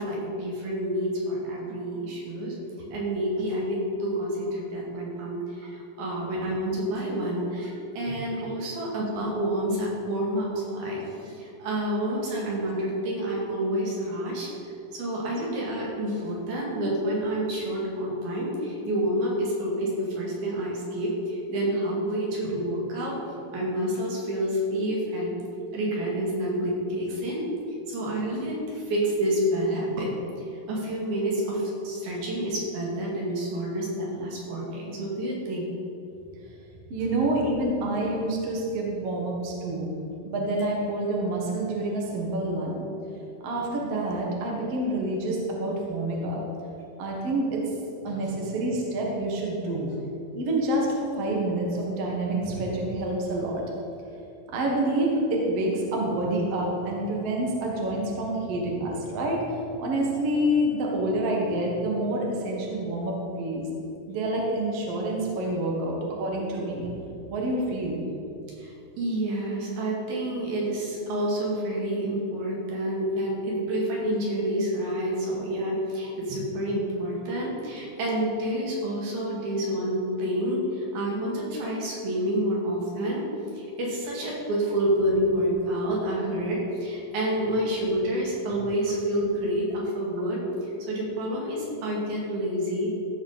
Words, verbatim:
like different needs for every issues, and maybe I need to consider that when I'm uh when I want to buy one. And also about warms up warm-ups, like uh warm-ups are another thing I always rush. So I know they are important, but when I'm short on time, the warm-up is always the first thing I skip. Then halfway through the workout, my muscles feel stiff and regret instantly kicks in. So I really need to fix this bad habit. A few minutes of stretching is better than the soreness that lasts for days. What do you think? You know, even I used to skip warm ups too, but then I pulled a muscle during a simple run. After that, I became religious about warming up. I think it's a necessary step you should do. Even just for five minutes of dynamic stretching helps a lot. I believe it wakes our body up and prevents our joints from hating us, right? Honestly, the older I get, the more essential warm up feels. They're like insurance for your workout, according to me. What do you feel? Yes, I think it's also very important and it prevent injuries, right? So yeah, it's super important. And there is also this one thing. I want to try swimming more often. It's such a good full body workout, I heard. And my shoulders always feel great afterward. So the problem is I get lazy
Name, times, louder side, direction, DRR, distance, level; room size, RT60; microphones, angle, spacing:
voice 1, 0.0-2.5 2.9-14.5 14.9-23.2 23.5-25.3 25.7-27.5 27.9-30.1 30.7-35.7 48.2-48.3 68.6-83.3 83.5-92.9, right 1 dB, 75° right, -4 dB, 4.1 m, -28 dB
voice 2, 36.9-39.9 40.2-42.9 43.4-46.4 47.0-47.7 48.0-49.9 50.3-53.6 54.5-59.5 59.8-63.7 64.1-66.9 67.3-68.0, right 1 dB, 50° right, -2 dB, 2.2 m, -27 dB
14.5 x 5.2 x 6.7 m, 2.7 s
omnidirectional pair, 4.3 m